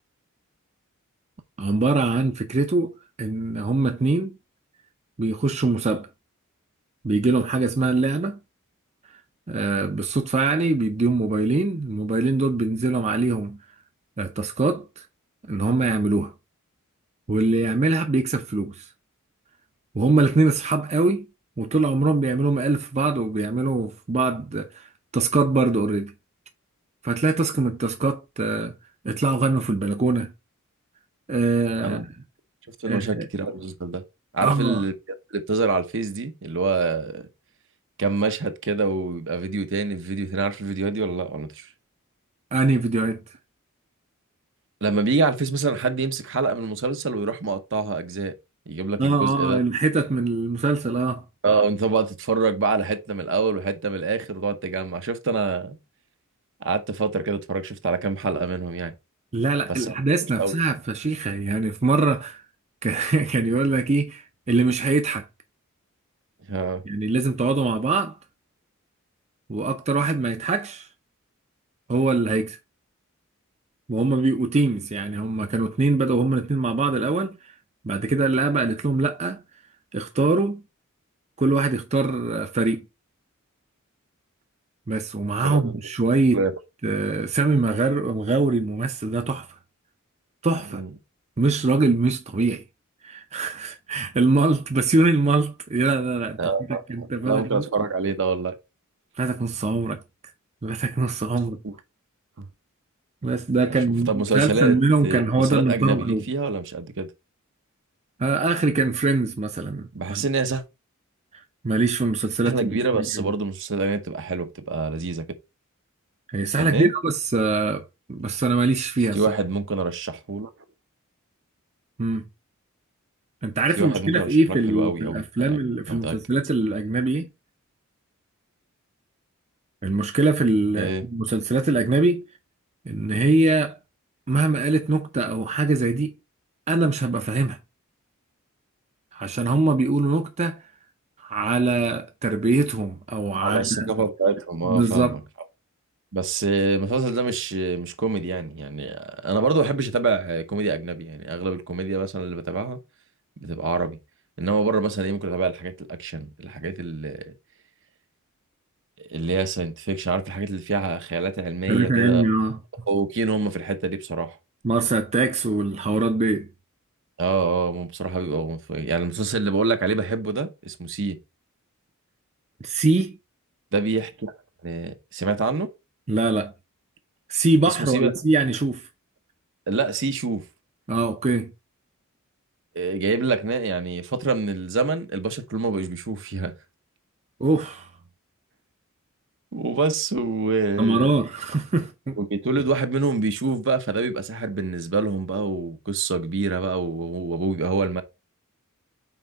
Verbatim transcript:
عبارة عن فكرته إن هما اتنين بيخشوا مسابقة، بيجي لهم حاجة اسمها اللعبة. آه، بالصدفة يعني بيديهم موبايلين، الموبايلين دول بينزلهم عليهم آه، تاسكات إن هما يعملوها، واللي يعملها بيكسب فلوس. وهما الاتنين اصحاب قوي، وطول عمرهم بيعملوا مقالب في بعض، وبيعملوا في بعض تاسكات برضه اوريدي. فهتلاقي تاسك من التاسكات آه، اطلعوا غنوا في البلكونة. اه. اه. شفت له مشاهد اه. كتير قوي المسلسل ده. عارف ال- آه، اللي بتظهر على الفيس دي، اللي هو كام مشهد كده ويبقى فيديو تاني في فيديو تاني. عارف الفيديوهات دي ولا لا ولا مش؟ انهي فيديوهات؟ لما بيجي على الفيس مثلا حد يمسك حلقة من المسلسل ويروح مقطعها أجزاء، يجيب اه. لك الجزء اه، ده. الحتت من المسلسل. اه. اه، انت بقى تتفرج بقى على حتة من الأول وحتة من الآخر وتقعد تجمع. شفت أنا قعدت فترة كده اتفرج، شفت على كام حلقة منهم يعني. لا لا، بس الاحداث مش قوي. نفسها فشيخة يعني. في مرة كان كان يقول لك ايه اللي مش هيضحك، اه. يعني لازم تقعدوا مع بعض، واكتر واحد ما يضحكش هو اللي هيكسب. وهم بيبقوا تيمز يعني، هم كانوا اتنين، بدأوا هم الاتنين مع بعض الأول. بعد كده اللعبة قالت لهم لأ، اختاروا، كل واحد يختار فريق بس، ومعاهم شوية. آه، سامي مغر- مغاوري الممثل ده تحفة، تحفة. مم. مش راجل مش طبيعي. المالت بسيوني المالت، لا لا لا، انت اه. فاتك، انت لا، فاتك ممكن نص، اتفرج عليه ده والله. فاتك نص عمرك، فاتك نص عمرك. بس ده اشوف. كان طب مسلسل مسلسلات، منهم، كان هو ده مسلسلات اللي اجنبي ليك انطبق. فيها ولا مش قد كده؟ آه، اخري كان فريندز مثلا. بحس ان هي ماليش في المسلسلات سهله كبيره، بس اللي برضه المسلسلات الاجنبيه بتبقى حلوه، بتبقى لذيذه كده. هي سهله كان كبيره، ايه؟ بس آه، بس انا ماليش فيها في واحد الصراحه. ممكن ارشحه لك. مم. انت عارف في واحد المشكله ممكن في ايه ارشحه في, لك حلو ال... في قوي قوي الافلام يعني، ال... في انا متاكد. المسلسلات الاجنبي ايه؟ المشكله في ال- ايه. المسلسلات الاجنبي ان هي مهما قالت نكته او حاجه زي دي، انا مش هبقى فاهمها، عشان هما بيقولوا نكته على تربيتهم او على على الثقافه بتاعتهم، اه بالظبط. فاهمك. بس المسلسل ده مش مش كوميدي يعني يعني انا برضو ما بحبش اتابع كوميديا اجنبي يعني. اغلب الكوميديا مثلا اللي بتابعها بتبقى عربي. انما بره مثلا ايه، ممكن اتابع الحاجات الاكشن، الحاجات اللي, اللي هي ساينت فيكشن. عارف الحاجات اللي فيها خيالات علميه ثلاثة كده. علمي، اه. متفوقين هم في الحته دي بصراحه. مارس اتاكس والحوارات دي. اه. اه، هم بصراحه بيبقوا متفوقين يعني. المسلسل اللي بقول لك عليه بحبه ده اسمه سي. سي. ده بيحكي عن- سمعت عنه؟ لا لا، سي اسمه بحر سي ولا بقى. سي يعني شوف؟ لا، سي شوف. اه، اوكي. جايب لك نا- يعني فترة من الزمن البشر كلهم ما بقوش بيشوفوا فيها. اوف. وبس و... امارات. وبيتولد واحد منهم بيشوف بقى، فده بيبقى ساحر بالنسبة لهم بقى، وقصة كبيرة بقى، وهو- وابوه بيبقى هو الملك.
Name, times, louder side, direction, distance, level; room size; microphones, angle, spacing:
voice 1, 1.6-4.4 5.2-6.1 7.0-8.4 9.5-13.6 14.2-15.0 15.5-16.3 17.3-18.9 19.9-21.3 21.6-24.9 25.1-26.1 27.0-28.7 29.0-30.3 31.3-32.1 32.9-33.3 34.4-34.8 42.5-43.2 49.0-51.2 59.3-62.4 62.8-65.3 66.9-68.2 69.5-70.9 71.9-72.6 73.9-77.5 77.8-79.4 79.9-80.6 81.4-82.8 84.9-86.4 86.8-89.5 90.4-90.8 91.4-92.6 93.0-97.6 99.2-100.0 100.6-101.6 103.2-106.2 108.2-110.2 111.6-112.7 113.1-113.3 116.3-119.2 122.0-122.2 123.4-127.3 129.8-132.2 132.9-133.8 134.3-136.1 136.7-137.6 139.1-140.6 141.2-143.9 144.6-145.2 161.7-162.9 164.6-166.5 172.6-173.2 176.1-176.5 177.3-178.9 180.9-181.5 187.4-187.9 190.8-192.2, right 3 dB, 30° right, 0.6 m, -23 dB
voice 2, 32.8-34.0 34.3-34.9 35.3-37.3 38.0-41.7 44.8-48.3 48.7-49.6 51.4-55.8 56.6-58.9 59.7-59.9 60.4-60.5 66.5-66.8 85.4-85.8 86.3-86.5 90.7-90.9 96.4-98.6 101.6-101.7 102.4-102.5 103.7-104.8 105.0-107.1 109.9-110.6 112.4-115.3 116.6-116.9 119.1-120.5 123.8-125.6 125.9-126.2 130.8-131.0 143.4-145.2 146.1-152.8 153.4-154.0 154.4-157.3 159.0-162.2 162.9-164.4 167.2-171.2 173.7-174.3 174.6-175.7 177.7-178.1 179.7-180.4 182.7-186.5 189.5-191.2 192.2-198.0, right 4 dB, 60° right, 0.9 m, -25 dB
5.9 x 4.4 x 4.0 m
head